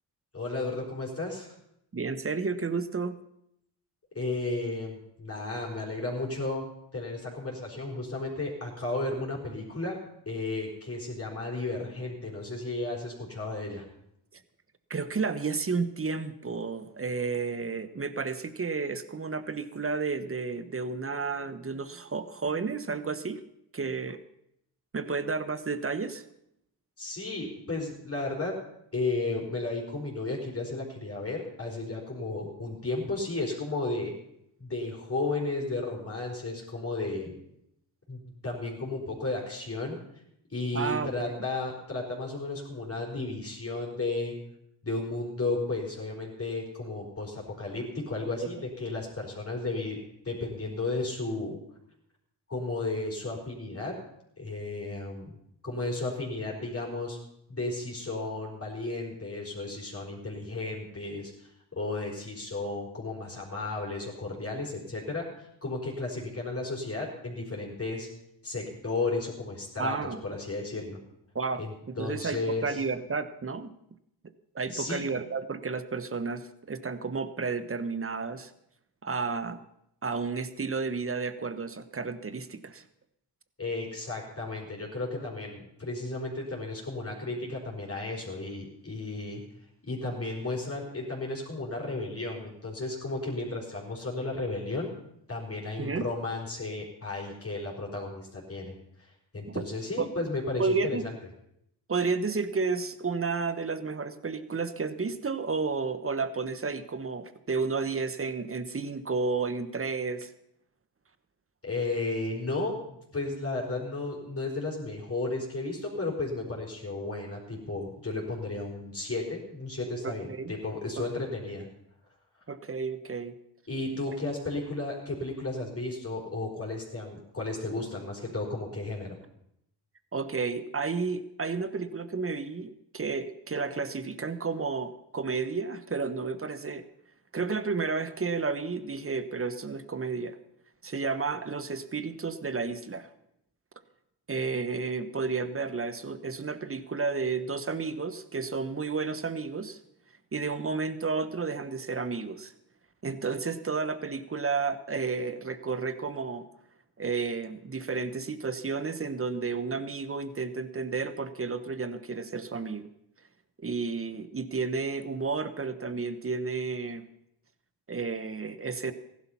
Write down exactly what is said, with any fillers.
Hola Eduardo, ¿cómo estás? Bien, Sergio, qué gusto. Eh, nada, me alegra mucho tener esta conversación. Justamente acabo de verme una película eh, que se llama Divergente. No sé si has escuchado de ella. Creo que la vi hace un tiempo. Eh, me parece que es como una película de, de, de una, de unos jo- jóvenes, algo así, que me puedes dar más detalles. Sí, pues la verdad, eh, me la vi con mi novia que ya se la quería ver hace ya como un tiempo. Sí, es como de, de jóvenes, de romances, como de también como un poco de acción y Ah, ok. trata, trata más o menos como una división de, de un mundo, pues obviamente como postapocalíptico, algo así, de que las personas debi- dependiendo de su, como de su afinidad, eh, como de su afinidad, digamos, de si son valientes o de si son inteligentes o de si son como más amables o cordiales, etcétera, como que clasifican a la sociedad en diferentes sectores o como estratos, Ah, por así decirlo. wow. Entonces hay poca Entonces, libertad, ¿no? Hay poca sí, libertad porque las personas están como predeterminadas a, a un estilo de vida de acuerdo a esas características. exactamente, yo creo que también, precisamente también es como una crítica también a eso y, y, y también muestran, eh, también es como una rebelión, entonces como que mientras te van mostrando la rebelión, también hay un Ujú. romance ahí que la protagonista tiene. Entonces sí, Po- pues me pareció ¿Podrías interesante. ¿Podrías decir que es una de las mejores películas que has visto o, o la pones ahí como de uno a diez en, en cinco, en tres? Eh, no, pues la verdad no, no es de las mejores que he visto, pero pues me pareció buena, tipo, yo le pondría un siete, un siete está Ok, bien, tipo, estuvo ok, entretenida. ok, ok. ¿Y tú qué has película, qué películas has visto o cuáles te han- cuáles te gustan más que todo, como qué género? Ok, hay, hay una película que me vi que, que la clasifican como comedia, pero no me parece. Creo que la primera vez que la vi dije, pero esto no es comedia. Se llama Los Espíritus de la Isla. Eh, podrías verla. Es, un- es una película de dos amigos que son muy buenos amigos y de un momento a otro dejan de ser amigos. Entonces toda la película eh, recorre como eh, diferentes situaciones en donde un amigo intenta entender por qué el otro ya no quiere ser su amigo. Y, y tiene humor, pero también tiene eh, escenas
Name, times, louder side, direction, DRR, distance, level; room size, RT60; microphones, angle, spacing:
voice 1, 0.3-1.5 4.1-6.6 6.9-10.0 10.3-13.9 27.0-28.6 28.9-34.1 34.6-37.3 38.1-40.0 40.5-44.3 44.8-50.0 50.2-51.6 52.5-53.9 54.4-55.3 55.6-57.2 57.5-65.3 65.6-68.1 68.4-71.0 71.6-72.8 74.7-75.0 83.6-89.4 89.8-94.9 95.3-101.1 111.6-121.7 123.7-129.2, left 2 dB, 30° left, -2 dB, 4.8 m, -33 dB
voice 2, 1.9-3.2 14.9-23.4 23.7-24.2 24.9-26.2 40.7-41.3 69.8-70.2 71.3-73.7 74.5-78.5 79.0-79.6 80.0-82.8 95.8-96.1 99.5-99.6 100.0-100.1 100.6-101.1 101.9-110.3 120.0-120.5 121.0-121.1 122.5-123.3 130.1-136.8 137.3-140.4 140.8-143.1 144.3-149.8 150.3-152.5 153.0-156.5 157.0-162.8 163.6-167.0 167.9-168.9, right 4 dB, 30° right, 12 dB, 1.2 m, -32 dB
15.0 x 12.0 x 5.8 m, 0.76 s
supercardioid pair, 60°, 45 cm